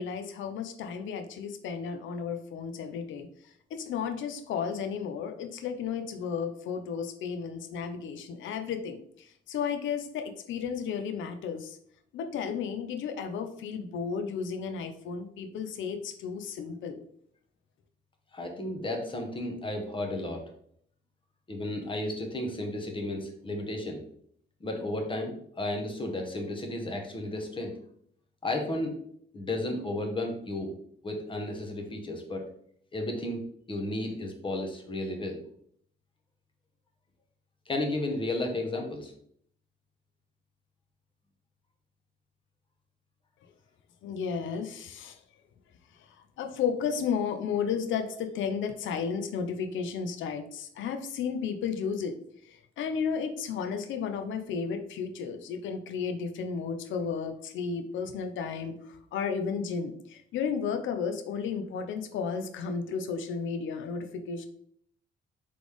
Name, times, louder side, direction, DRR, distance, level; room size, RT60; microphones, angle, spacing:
voice 1, 0.0-11.8 12.1-17.0 44.0-45.2 45.9-52.2 52.4-64.5, left 6 dB, 75° left, 7 dB, 0.6 m, -33 dB
voice 2, 18.3-20.4 21.5-24.0 24.6-27.7 28.4-28.9 29.3-30.8 31.0-32.4 32.9-33.4 33.7-35.4 37.7-39.1, left 1 dB, 25° left, 3 dB, 1.0 m, -33 dB
4.0 x 3.3 x 3.4 m, 0.65 s
cardioid pair, 90°, 20 cm